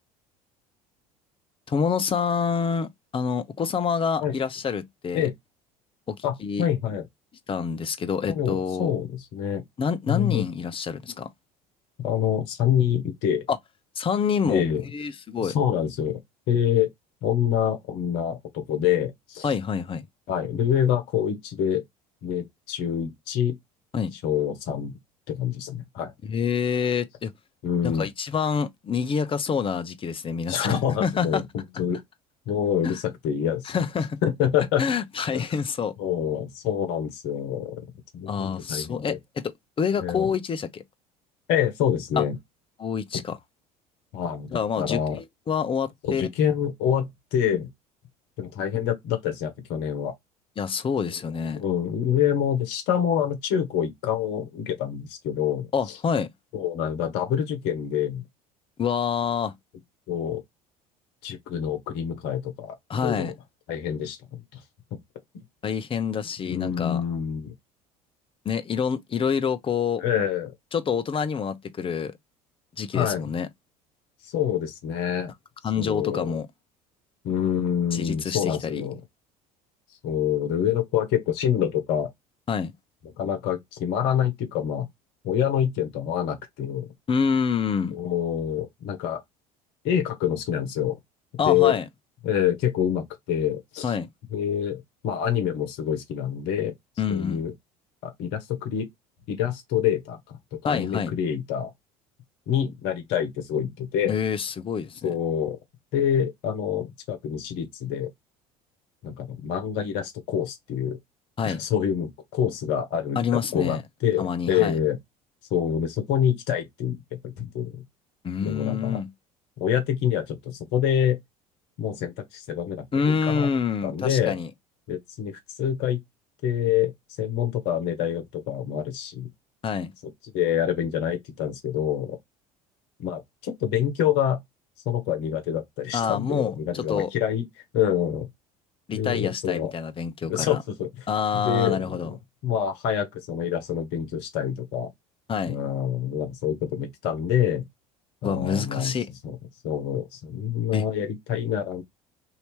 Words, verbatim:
友野さん、あの、お子様がはい。いらっしゃるってええ。お聞あ、はきいはい。したんですけど、えっそう、と、そうですね。なん、何人うん。いらっしゃるんですか？あの、さんにんいて、あ、さんにんも。ええ、ええ、すごい。そうなんですよ。で、女、女、男で、はいはいはい。はい。で、上が高いちで、で、中いち、はい。小さんって感じですね。はい。ええ、えなんかうん。一番賑やかそうな時期ですね、皆さん。そうなんです。もう、本当に、もううるさくて嫌ですね。大変そう。もう、そうなんですよ。大ああ、変で大そう、え、変で。えっと、上が高いちでしたっけ？ええ、そうですあ、ね。高いちか。はい。だあ、まあ、から、受験は終わっそう受て、験終わって、でも大変だ、だったですね、やっぱ去年は。いや、そうですよね。うん、上も、で、下も、あの、中高一貫を受けたんですけど、あ、はい。そうなんだ、ダブル受験で、うわこう、塾の送り迎えとか、ー、いろいろはい。大変でした、本当。大変だうーし、なんか、ん、ね、いろん、いろいろえこう、え、ちょっと大人にもなってくる時期ですはい。もんね。そうですね。感情とかそもう。うーん、自立しそうなんでてきたり。すよ。そう。で、上の子は結構進路とか、はい。なかなか決まらないっていうか、まあ、親の意見と合わなくて、うーん。もう、なんか、絵描くの好きなんですよ。あ、はで、い。えー結構上手くて、はい。で、まあ、アニメもすごい好きなんで、うんうん。そういう、あ、イラストクリ、イラストレーターかとか、アはい、はい。ニメクリエイターになりたいってすごい言ってて、えー、すごいですね。そう。で、あの、近くに私立で、なんかあの漫画イラストコースっていう、はい。そういうコースがあるありま学校があっすね。たて、まに。はい。で、そうで、そこに行きたいってやっぱり言ってて、うーでもなんか、ん。親的にはちょっとそこでもう選択肢狭めなくうてもいいかなと思ったーん。んで、確かに。別に普通科行って、専門とかね、大学とかもあるし、はい。そっちでやればいいんじゃないって言ったんですけど、まあ、ちょっと勉強がその子は苦手だったりしたああ、んで、もう、苦手がまあちょっと、嫌い。うん。リタイアで、したいみたそいな勉強の、から。そうそうそう。ああ、で、なるほど。まあ、早くそのイラストの勉強したりとか、うはい。ん、なんかそういうことも言ってたんで、あうわ、難あ、まあ、しい。そう、そう、そんなやりたいなら、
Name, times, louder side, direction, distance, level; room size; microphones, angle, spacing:
voice 1, 1.7-5.3 6.1-6.7 7.5-8.9 9.8-11.3 13.5-13.6 14.0-14.6 14.9-15.6 19.4-20.0 23.9-24.1 26.2-27.3 27.8-31.4 32.8-33.0 33.7-34.2 34.8-35.9 38.3-39.4 39.8-40.8 42.2-42.3 42.8-43.4 44.5-46.2 50.6-51.6 55.7-56.3 58.8-59.5 62.9-63.3 65.6-67.0 68.4-70.0 70.7-72.2 72.8-73.5 75.6-76.5 77.9-78.8 82.5-82.7 87.1-88.0 91.4-91.8 93.8-94.1 97.0-97.4 100.6-101.1 104.1-105.1 111.4-111.6 113.2-113.8 114.2-114.8 118.2-119.1 122.9-124.5 129.6-129.9 135.9-137.1 138.9-140.6 141.1-142.1 145.3-145.6 148.2-149.1 150.7-150.8, left 6 dB, 30° left, 0.7 m, -27 dB
voice 2, 6.2-7.1 8.3-9.6 10.1-10.4 12.0-13.5 14.5-14.8 15.4-16.2 16.5-16.9 17.2-19.5 20.3-21.8 22.2-23.6 24.2-25.0 25.3-26.1 27.6-28.1 30.5-32.0 32.5-33.8 34.2-34.8 35.3-35.6 36.0-37.9 38.1-39.2 40.0-40.3 41.5-42.4 44.1-45.2 46.0-47.7 48.4-50.1 51.5-55.7 56.5-58.2 60.1-60.4 61.2-63.3 63.7-64.6 64.9-65.0 66.4-67.5 70.0-70.5 72.9-73.3 74.2-75.3 75.8-76.4 77.2-79.0 80.0-82.1 83.2-84.9 85.2-86.9 87.9-89.2 89.8-91.0 91.4-91.8 92.2-93.9 94.3-96.7 97.1-97.5 98.0-98.9 99.3-101.7 102.5-104.2 105.0-105.6 105.9-108.1 109.0-111.0 111.4-115.0 115.5-117.8 118.4-119.0 119.6-121.2 121.8-123.5 123.8-124.4 124.9-126.0 126.4-126.9 127.2-129.3 130.3-132.2 133.0-134.4 134.8-137.5 137.7-138.3 138.9-139.7 140.3-141.0 141.3-142.2 142.4-144.9 145.5-147.7 148.2-148.9 149.2-149.4 149.6-151.8, left 9 dB, 65° left, 1.2 m, -26 dB
2.8 x 2.8 x 3.3 m
hypercardioid pair, 65°, 19 cm